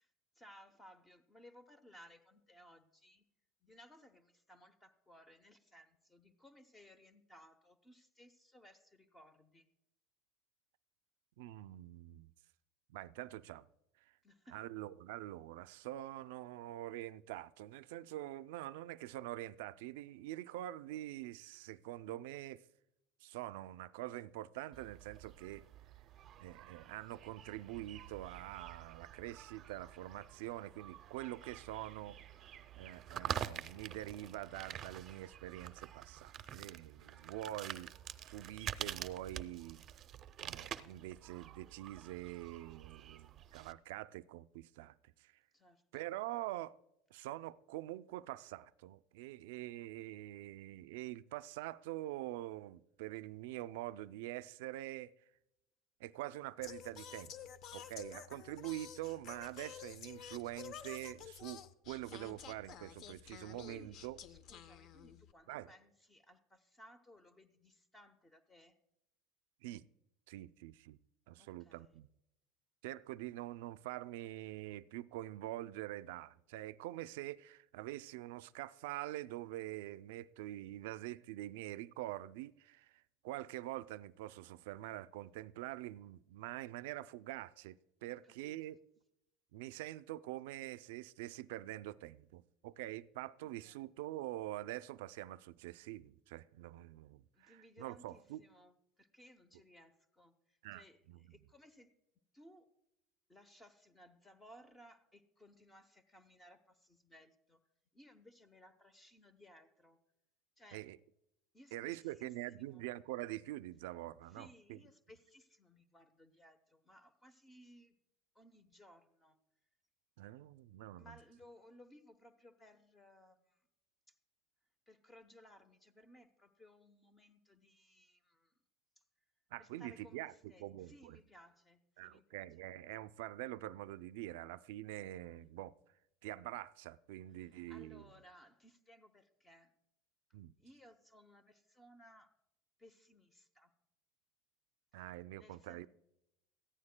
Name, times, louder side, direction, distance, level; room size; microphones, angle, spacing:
voice 1, 0.0-3.2 3.6-9.7 14.2-14.6 45.5-45.8 63.3-64.0 64.3-68.8 71.4-72.0 88.1-88.7 93.4-93.9 97.3-101.9 102.3-102.7 103.3-107.6 107.9-110.0 110.6-110.9 111.5-112.8 114.3-117.9 118.3-119.4 121.0-123.7 124.1-124.2 124.9-128.5 129.0-129.1 129.6-132.4 137.5-139.7 140.6-142.3 142.8-143.7 145.3-145.9, equal, 15° left, 0.7 m, -62 dB
voice 2, 11.4-12.3 12.9-13.7 14.5-22.6 23.2-25.6 26.4-32.2 32.8-37.9 38.2-39.8 40.4-45.3 45.9-46.8 47.1-55.1 56.0-57.4 57.7-64.2 65.5-65.7 69.6-69.8 70.3-71.0 71.3-72.1 72.8-88.8 89.5-98.4 100.6-101.4 110.7-111.0 111.7-114.8 120.2-121.2 129.5-131.2 132.0-135.7 136.2-138.1 140.3-140.5 144.9-145.9, right 15 dB, 90° right, 0.4 m, -45 dB
sound 1, 24.7-43.7, right 10 dB, 40° right, 0.5 m, -48 dB
Singing, 56.6-65.3, left 8 dB, 50° left, 0.8 m, -51 dB
22.5 x 14.5 x 2.2 m
cardioid pair, 140°, 0 cm